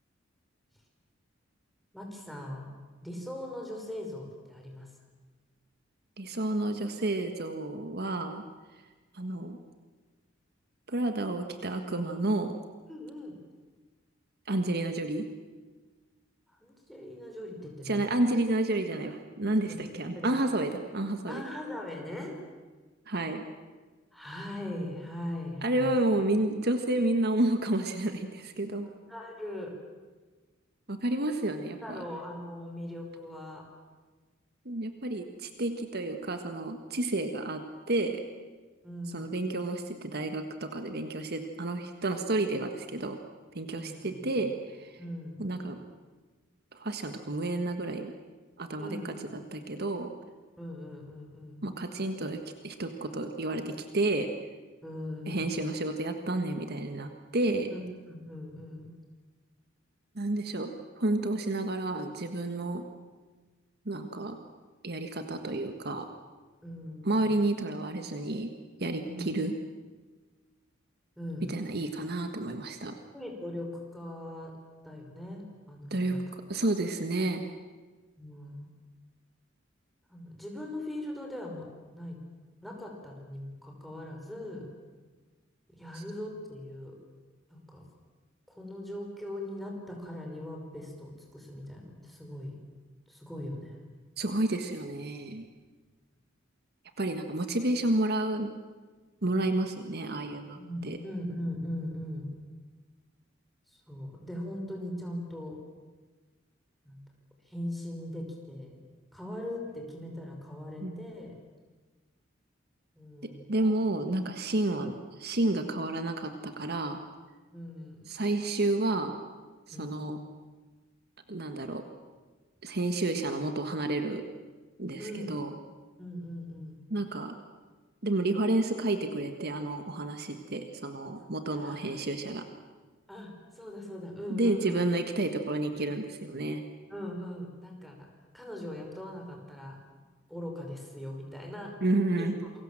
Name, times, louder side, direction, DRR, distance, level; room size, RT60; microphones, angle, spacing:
voice 1, 1.9-2.7 3.0-4.9 12.9-13.4 16.6-18.0 20.1-20.3 21.3-22.4 24.1-26.0 28.8-29.8 31.8-33.7 38.8-39.3 43.7-44.0 45.0-45.4 48.8-49.3 50.6-51.7 54.8-55.6 57.7-58.9 66.6-67.2 69.0-69.3 71.2-71.5 73.1-74.6 74.8-76.2 78.2-78.7 80.1-81.7 81.9-82.2 82.6-84.7 85.7-87.0 87.5-87.8 88.5-92.6 93.1-93.8 100.6-102.3 103.7-105.6 106.8-107.0 107.5-108.7 109.1-111.3 113.0-113.5 117.5-118.0 119.7-120.1 125.0-125.3 126.0-126.8 131.6-131.8 133.1-134.8 136.9-139.8 140.3-141.8 142.2-142.5, left 1 dB, ahead, 0 dB, 5.5 m, -40 dB
voice 2, 6.2-8.4 9.1-9.6 10.9-12.5 14.5-15.2 17.8-21.4 23.1-23.4 25.6-28.9 30.9-32.0 34.6-38.2 39.1-43.2 43.5-45.0 45.4-45.8 46.7-48.1 48.6-50.1 51.6-54.3 55.3-57.7 60.1-60.7 61.0-62.8 63.8-64.4 64.8-66.1 67.0-68.5 68.8-69.5 71.4-72.9 75.9-76.2 76.5-77.4 85.9-86.0 94.2-95.5 97.0-98.5 99.2-100.6 100.8-101.0 110.8-111.1 113.2-117.0 118.1-119.1 119.7-120.2 121.3-121.8 122.6-124.2 124.8-125.5 126.9-127.3 128.0-132.4 134.3-136.6 141.8-142.4, right 2 dB, 55° right, 6 dB, 1.6 m, -30 dB
28.0 x 24.0 x 7.6 m, 1.3 s
head